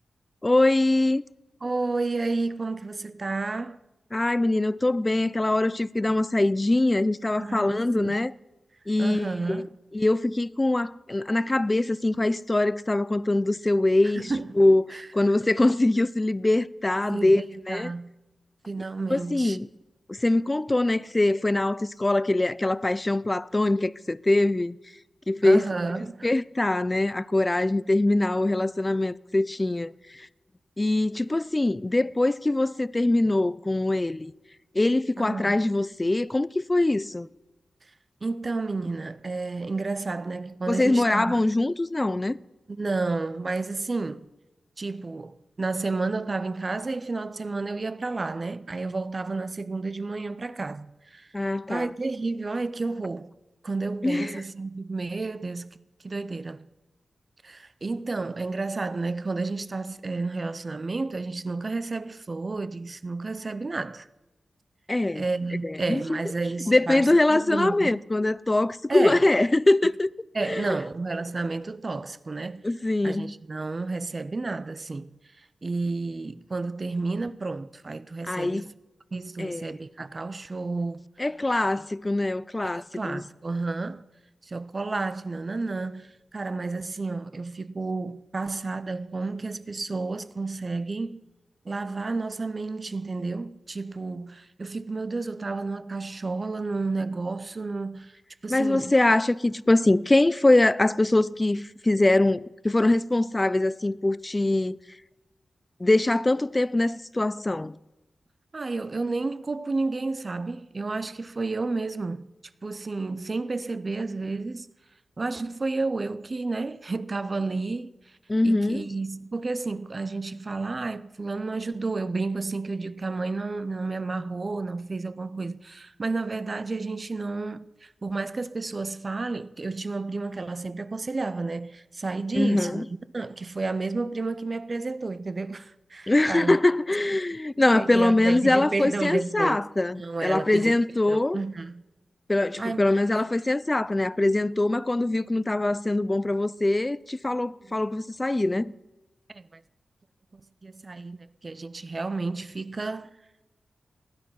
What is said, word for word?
Oi! Oi, e aí, como que você tá? Ai, menina, eu tô bem. Aquela hora eu tive que dar uma saidinha, a gente tava Ah, falando, sim. né? E, Aham. e eu fiquei com a, na cabeça, assim, com a história que você estava contando do seu ex, tipo, quando você conseguiu se libertar Se dele, né? libertar, Tipo finalmente. assim, você me contou, né, que você foi na autoescola, aquele, aquela paixão platônica que você teve, que fez Aham. despertar, né, a coragem de terminar o relacionamento que você tinha. E, tipo assim, depois que você terminou com ele, ele ficou atrás de Aham. você? Como que foi isso? Então, menina, é engraçado, né? Que quando a Vocês gente tá. moravam juntos? Não, né? Não, mas assim, tipo, na semana eu tava em casa e final de semana eu ia pra lá, né? Aí eu voltava na segunda de manhã pra casa. Ah, tá. Ai, terrível, ai, que horror. Quando eu penso assim, digo, meu Deus, que, que doideira. Então, é engraçado, né? Que quando a gente está no relacionamento, a gente nunca recebe flores, nunca recebe nada. É, é. É, mas aí isso Depende do parte do seguinte. relacionamento. Quando é tóxico, É, é. é, não, um relacionamento tóxico, né? A Sim. gente não recebe nada, assim. E quando termina, pronto. Aí tu recebe Aí, flores, tu é. recebe cacau show, É clássico, né? O é clássico. clássico, aham. Chocolate, nananã. Cara, mas assim, ó, eu fico passada como que as pessoas conseguem lavar a nossa mente, entendeu? Tipo, eu fico, meu Deus, eu tava numa cachola, num negócio, num, tipo Mas você assim, acha que, tipo assim, quem foi a- as pessoas que fizeram, que foram responsáveis, assim, por te deixar tanto tempo nessa situação? ah, eu, eu nem culpo ninguém, sabe? Eu acho que foi eu mesmo. Tipo assim, sem perceber às vezes. Eu acho que foi eu, eu que, né, tava ali e Uhum. que. Porque assim, a gente fala, ah, fulano não ajudou. Eu brinco assim que eu digo que a mãe não, não me amarrou, não fez alguma coisa. Mas na verdade a gente não. Por mais que as pessoas falem, eu tinha uma prima que ela sempre aconselhava, né? Sai disso, Uhum. que foi a mesma prima que me apresentou, entendeu? Aí Não, peguei pelo até menos pedir ela foi perdão depois. sensata. Não, Ela ela pediu perdão. apresentou, Uhum. pelo- tipo, Ai, pelo menos ela foi sensata, né? Apresentou, mas quando viu que não estava sendo bom pra você, te falou, falou para você sair, né? é, mas eu não conseguia sair, né? Porque a gente realmente fica.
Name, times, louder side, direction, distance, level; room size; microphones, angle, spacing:
voice 1, 0.4-1.2 4.1-8.3 8.9-9.7 9.9-17.9 19.1-19.7 20.1-24.8 25.3-25.7 26.2-30.3 30.8-34.3 34.7-37.3 40.7-42.4 51.3-51.9 54.0-54.4 64.9-65.2 65.6-66.2 66.7-70.1 70.4-70.8 72.6-73.3 78.2-78.7 79.4-79.7 81.2-83.2 98.5-104.8 105.8-107.8 118.3-118.9 132.3-132.9 136.1-141.4 142.3-148.7, left 2 dB, 25° left, 0.4 m, -23 dB
voice 2, 1.6-3.8 7.4-8.2 9.0-9.7 14.1-14.6 14.9-15.0 17.0-18.1 18.7-19.6 25.4-26.3 35.2-35.6 38.2-41.4 42.7-44.3 44.8-51.3 51.7-53.3 53.6-56.7 57.4-64.1 65.2-68.0 68.9-69.2 70.3-72.7 73.0-75.1 75.4-78.7 79.1-81.1 82.7-84.1 84.4-91.2 91.6-98.2 98.4-98.9 108.5-112.3 112.6-114.7 115.2-117.9 118.4-136.6 137.7-139.6 140.0-140.8 141.1-141.8 142.6-142.8 143.1-143.3 149.3-149.6 150.3-153.1, right 3 dB, 45° right, 0.6 m, -31 dB
15.5 x 10.5 x 5.7 m
cardioid pair, 55°, 0 cm